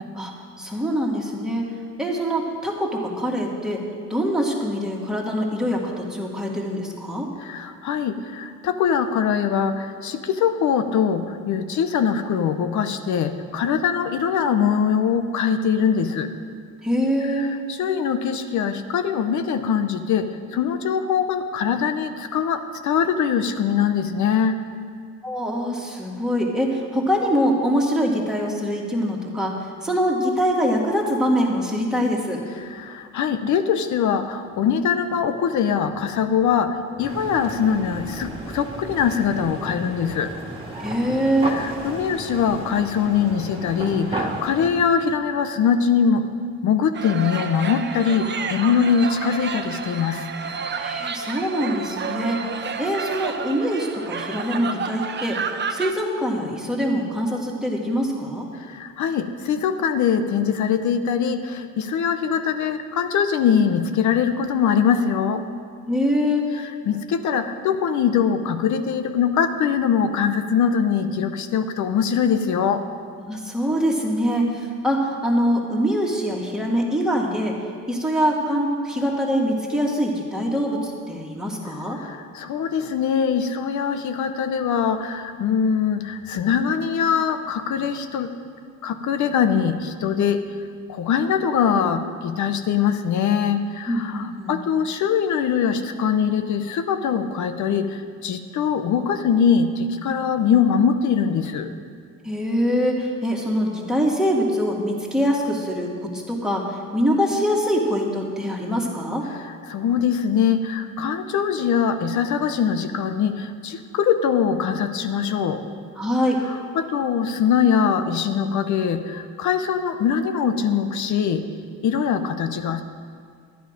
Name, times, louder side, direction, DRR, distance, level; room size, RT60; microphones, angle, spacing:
voice 1, 0.6-1.7 2.0-3.8 4.1-7.3 16.8-17.4 25.2-32.4 40.8-41.5 50.7-55.4 55.7-58.5 65.9-66.5 73.2-77.6 77.9-82.0 93.9-94.6 102.2-109.3 116.0-116.4, equal, ahead, -2 dB, 2.1 m, -24 dB
voice 2, 7.4-16.3 17.2-24.6 32.6-40.3 41.4-46.2 46.6-50.3 58.6-65.4 66.6-72.9 82.0-88.3 88.8-90.4 90.9-101.7 109.3-115.6 116.5-121.5 121.8-122.8, left 7 dB, 75° left, 8 dB, 0.8 m, -22 dB
sound 1, 37.0-44.7, right 1 dB, 15° right, 1.9 m, -33 dB
sound 2, 46.9-55.9, right 5 dB, 35° right, 0.7 m, -30 dB
11.5 x 10.0 x 5.2 m, 2.1 s
cardioid pair, 90°, 30 cm